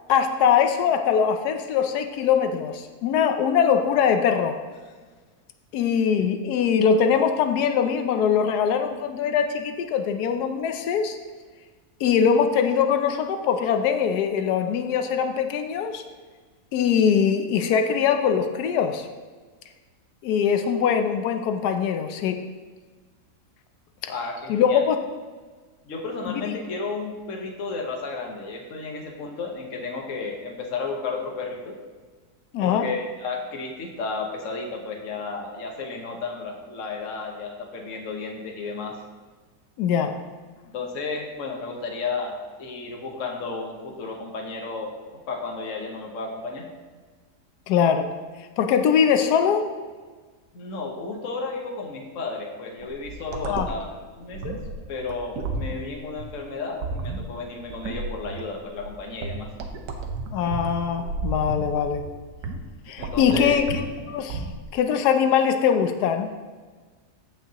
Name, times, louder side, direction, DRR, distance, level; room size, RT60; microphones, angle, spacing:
voice 1, 0.1-4.6 5.7-11.2 12.0-16.0 16.7-19.1 20.2-22.4 24.5-25.0 26.3-26.5 32.5-32.9 39.8-40.2 47.7-48.1 48.6-49.6 53.5-53.7 60.3-62.0 62.9-63.8 64.1-64.4 64.7-66.3, left 7 dB, 90° left, 7 dB, 1.2 m, -22 dB
voice 2, 24.1-24.8 25.9-31.8 32.6-39.0 40.7-45.0 45.3-46.7 50.5-54.6 54.9-59.5 63.0-63.5, left 4 dB, 55° left, 1 dB, 1.4 m, -33 dB
sound 1, 52.8-64.7, right 3 dB, 80° right, 1.4 m, -33 dB
15.0 x 5.5 x 2.9 m, 1.4 s
omnidirectional pair, 1.7 m